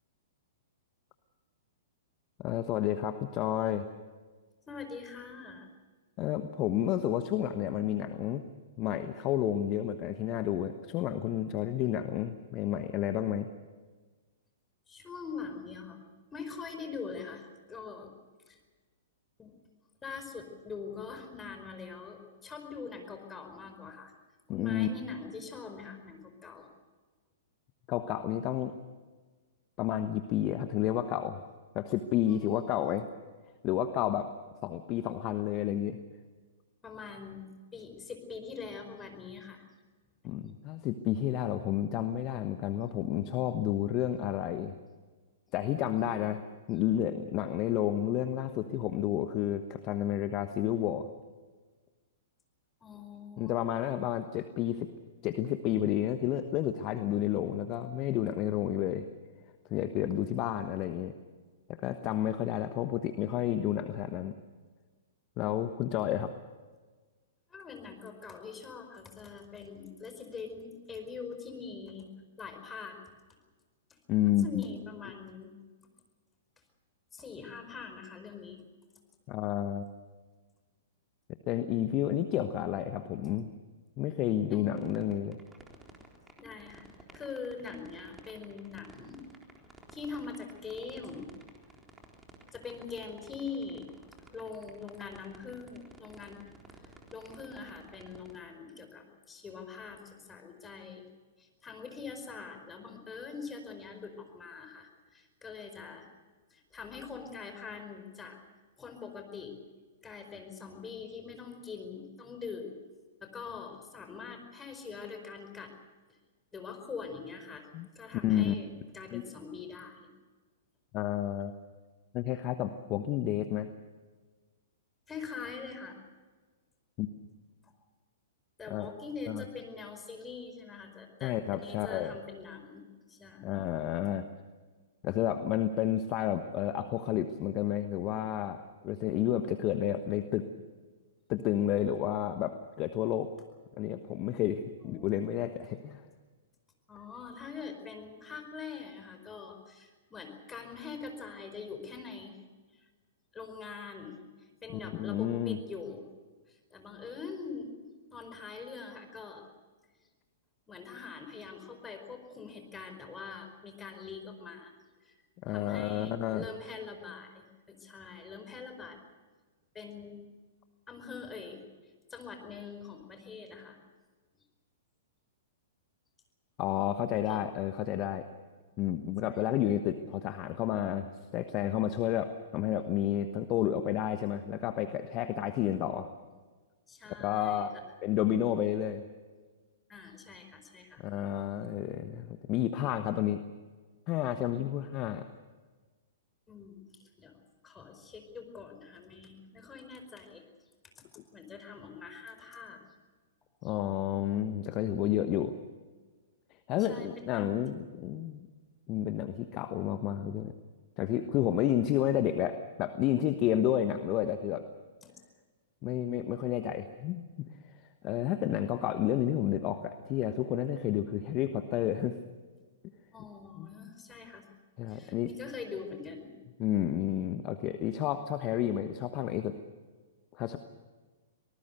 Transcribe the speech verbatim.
เอ่อสวัสดีครับคุณจอยสวัสดีค่ะเอ่อผมรู้สึกว่าช่วงหลังเนี่ยมันมีหนังใหม่เข้าโรงเยอะเหมือนกันที่น่าดูช่วงหลังคุณจอยได้ดูหนังใหม่ๆอะไรบ้างไหมช่วงหลังเนี่ยค่ะไม่ค่อยได้ดูเลยค่ะก็ล่าสุดดูก็นานมาแล้วชอบดูหนังเก่าๆมากกว่าค่ะอืคุณไม้มีหมนังที่ชอบไหมคะหนังเก่าเก่าๆนี่ต้องประมาณกี่ปีอะครับถึงเรียกว่าเก่าแบบสิบปีๆอืถือว่าเก่าไหมมหรือว่าเก่าแบบสองปีสองพันเลยอะไรอย่างเงี้ยประมาณปีสิบปีที่แล้วประมาณนี้ค่ะอืมถ้าสิบปีที่แล้วเหรอผมจำไม่ได้เหมือนกันว่าผมชอบดูเรื่องอะไรแต่ที่จำได้นะเรื่องหนังในโรงเรื่องล่าสุดที่ผมดูก็คือกัปตันอเมริกาซีวิลวอร์ อ๋มันจะอประมาณนั้นประมาณเจ็ดปีสิบเจ็ดถึงสิบปีพอดีนั่นคือเรื่องเรื่องสุดท้ายที่ผมดูในโรงแล้วก็ไม่ได้ดูหนังในโรงอีกเลยส่วนใหญ่คือแบบดูที่บ้านอะไรอย่างเงี้ยแต่ก็จำไม่ค่อยได้แล้วเพราะปกติไม่ค่อยดูหนังขนาดนั้นแล้วคุณจอยอะครับถ้าเป็นหนังเก่าๆที่ชอบค่ะจะเป็น Resident Evil ที่มีหลายภาคอืน่าจะมีมประมาณสี่ห้าภาคนะคะเรื่องนี้ อ่า Resident Evil อันนี้เกี่ยวกับอะไรครับผมไม่เคยดูเป็นหนังเรื่องนี้เลยได้ค่ะคือหนังเนี้ยเป็นหนังที่ทำมาจากเกมจะเป็นเกมที่โรงโรงงานน้ำผึ้งโรงงานโรงผึ้งอะค่ะเป็นโรงงานเกี่ยวกับชีวภาพศึกษาวิจัยทางวิทยาศาสตร์แล้วบังเอิญเชื้อตัวเนี้ยหลุดออกมาค่ะก็เลยจะทำให้คนกลายพันธุ์จากคนปกติกลายเป็นซอมบี้ที่ไม่ต้องกินต้องดื่มแล้วก็สามารถแพร่เชื้อโดยการกัด หรือว่าข่วนอย่างเงี้ยค่ะก็อืทำให้มกลายเป็นซอมบี้ได้อ่ามันคล้ายๆกับ Walking Dead ไหมคล้ายๆเลยค่ะแต่ อ่า Walking อ่า Dead จะเป็นแนวซีรีส์ใช่ไหมคะแต่ใช่แต่อันนี้ครับใช่จะทำเป็นหนังใช่อ่า แต่คือแบบมันเป็นสไตล์แบบเอ่ออโพคาลิปส์เหมือนกันไหมหรือว่า Resident Evil แบบจะเกิดในแบบในตึกตึกตึงเลยหรือว่าแบบเกิดทั่วโลกอันนี้ผมไม่เคยดูเลยไม่แน่ใจอ๋อถ้าเกิดเป็นภาคแรกนะคะก็เหมือนการแพร่กระจายจะอยู่แค่ในโรงงานเป็นอืแบบระบบปิดอมยู่แต่บังเอิญตอนท้ายเรื่องค่ะก็เหมือนทหารพยายามเข้าไปควบคุมเหตุการณ์แต่ว่ามีการลีกออกมา อ่ทำให้าเริ่มแพร่ระบาดใช่เริ่มแพร่ระบาดเป็นอำเภอเอ่ยจังหวัดหนึ่งของประเทศนะคะอ๋อเข้าใจได้ก็เออเข้าใจได้อืมเหมือนกับเวลาก็อยู่ในตึกพอทหารเข้ามาแทรกแซงเข้ามาช่วยแบบทำให้แบบมีทั้งตัวหลุดออกไปได้ใช่ไหมแล้วก็ไปแพร่กระจายที่อื่นต่อใช่แล้วก็แล้วเป็นโดมิโนไปเรื่อยอ่าใช่ค่ะใช่ค่ะๆอ่าเออมีกี่ภาคครับตรงนี้ห้าใช่ไหมที่พูดห้า อืมเดี๋ยวขอเช็คดูก่อนนะคะไม่ไม่ค่อยแน่ใจเหมือนจะทำออกมาห้าภาคอ๋อแต่ก็ถือว่าเยอะอยู่แล้วเกิดใช่เป็นหนังหนังที่มันเป็นหนังที่เก่ามากๆด้วยนะจากที่คือผมไม่ได้ยินชื่อมาตั้งแต่เด็กแล้วแบบได้ยินชื่อเกมด้วยหนังด้วยแต่คือแบบไม่ไม่ไม่ค่อยแน่ใจเออถ้าเกิดหนังเก่าๆอีกเรื่องหนึงที่ผมนึกออกอะที่ทุกคนน่าจะเคยดูคือแฮร์รี่พอตเตอร์ อ๋อใช่ค่ะ ใช่อันนี้นี่ก็เคยดูเหมือนกันอืมอืมโอเคนี่ชอบชอบแฮร์รี่ไหมชอบภาคไหนที่สุดถ้าชอบ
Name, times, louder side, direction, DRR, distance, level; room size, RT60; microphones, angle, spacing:
voice 1, 2.4-3.9 6.2-8.4 8.8-13.5 24.5-24.9 27.9-28.7 29.8-31.4 31.7-33.1 33.6-34.3 34.6-36.0 40.2-44.8 45.5-46.4 46.7-51.1 53.4-54.9 55.2-59.1 59.7-61.1 61.7-64.3 65.4-66.3 74.1-74.6 79.3-79.9 81.5-83.5 84.0-85.4 117.7-117.9 118.2-118.5 119.1-119.2 120.9-121.5 122.1-123.7 127.0-127.1 128.7-128.9 129.3-129.4 131.2-132.2 133.4-134.2 135.0-140.5 141.3-143.3 143.8-146.0 154.8-155.6 165.4-166.5 176.6-178.2 178.8-186.1 187.1-187.7 188.0-189.0 191.0-193.4 194.1-195.2 201.2-201.3 203.6-205.5 206.7-208.5 208.9-210.5 211.0-214.6 215.8-217.3 218.0-222.2 223.6-223.7 224.8-225.3 226.6-229.5 230.3-230.6, left 11 dB, 35° left, 9 dB, 1.2 m, -31 dB
voice 2, 4.7-5.7 14.9-16.0 16.3-18.1 18.5-18.6 19.4-19.5 20.0-24.1 24.5-26.7 32.3-32.8 36.8-37.5 37.7-39.6 45.9-46.4 52.8-53.5 67.5-72.1 72.4-73.0 74.4-75.6 77.1-78.6 84.5-84.9 86.4-86.9 87.1-89.2 89.9-91.3 92.5-93.9 94.3-101.0 101.4-106.1 106.5-108.4 108.8-109.5 110.0-112.8 113.2-115.7 116.5-117.7 117.9-120.1 125.1-126.0 127.6-127.7 128.6-133.6 144.8-145.1 146.9-152.4 153.3-156.1 156.5-157.7 158.1-159.4 160.7-164.8 165.0-165.1 165.5-169.0 169.7-170.3 170.9-171.6 172.1-173.8 177.3-177.4 179.2-179.4 186.9-187.8 189.9-191.0 196.5-200.4 200.9-201.0 201.3-202.8 203.6-203.7 206.9-207.9 215.0-215.1 223.1-224.4 224.9-226.3, left 5 dB, 15° left, 5 dB, 5.0 m, -44 dB
sound 1, 84.7-98.4, right 3 dB, 10° right, 3.9 m, -53 dB
25.5 x 19.5 x 6.7 m, 1.3 s
figure-of-eight pair, 110°, 0 cm